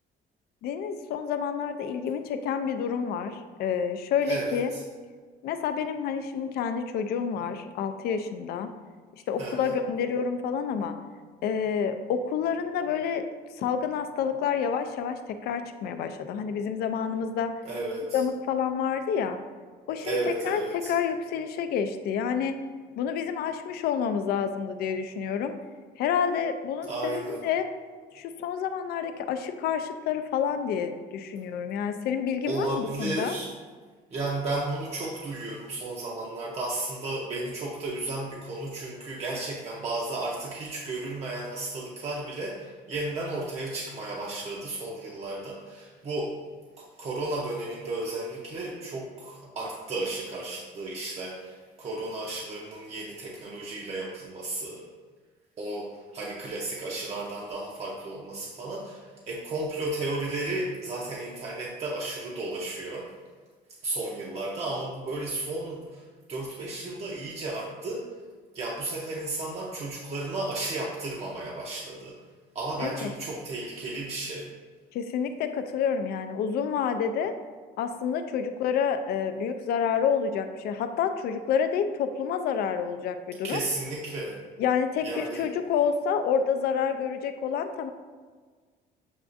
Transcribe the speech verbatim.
Deniz, son zamanlarda ilgimi çeken bir durum var. Ee, şöyle ki, Evet. mesela benim hani şimdi kendi çocuğum var, altı yaşında. İşte okula gönderiyorum falan ama e, okullarında böyle salgın hastalıklar yavaş yavaş tekrar çıkmaya başladı. Hani bizim zamanımızda Evet. kıtlamık falan vardı ya. O şimdi Evet, tekrar evet. tekrar yükselişe geçti. Yani bunu bizim aşmış olmamız lazımdı diye düşünüyorum. Herhalde bunun sebebi Aynen. de şu son zamanlardaki aşı karşıtları falan diye düşünüyorum. Yani senin bilgin var mı bu konuda? Olabilir. Yani ben bunu çok duyuyorum son zamanlarda. Aslında beni çok da üzen bir konu. Çünkü gerçekten bazı artık hiç görülmeyen hastalıklar bile yeniden ortaya çıkmaya başladı son yıllarda. Bu k- korona döneminde özellikle çok arttı aşı karşıtlığı işte. Korona aşılarının yeni teknolojiyle yapılması, o hani klasik aşılardan daha farklı olması falan. E komplo teorileri zaten internette aşırı dolaşıyor son yıllarda ama bu böyle son dört beş yılda iyice arttı. Ya bu sefer insanlar çocuklarına aşı yaptırmamaya başladı. Ama bence bu Evet. çok tehlikeli bir şey. Kesinlikle katılıyorum yani. Uzun vadede aslında çocuklara e, büyük zararı olacak bir şey. Hatta çocuklara değil topluma zararı olacak bir durum. Kesinlikle. Yani tek bir Yani çocuk olsa orada zarar görecek olan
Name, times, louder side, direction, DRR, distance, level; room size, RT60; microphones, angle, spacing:
voice 1, 0.6-4.7 5.4-8.7 9.3-11.0 11.4-13.2 13.5-17.5 18.1-19.4 19.9-20.2 20.4-22.6 23.0-25.5 26.0-27.6 28.1-33.4 72.8-73.1 74.9-77.4 77.8-83.6 84.6-87.9, left 7 dB, 70° left, 8 dB, 0.4 m, -28 dB
voice 2, 4.3-4.8 9.4-9.7 17.6-18.2 20.0-20.9 26.9-27.4 32.5-33.5 34.1-46.4 46.8-54.8 55.6-63.1 63.8-68.1 68.5-72.2 72.5-74.5 83.4-84.4 85.0-85.5, right 2 dB, 40° right, -3 dB, 0.6 m, -33 dB
7.0 x 2.4 x 2.5 m, 1.5 s
cardioid pair, 110°, 17 cm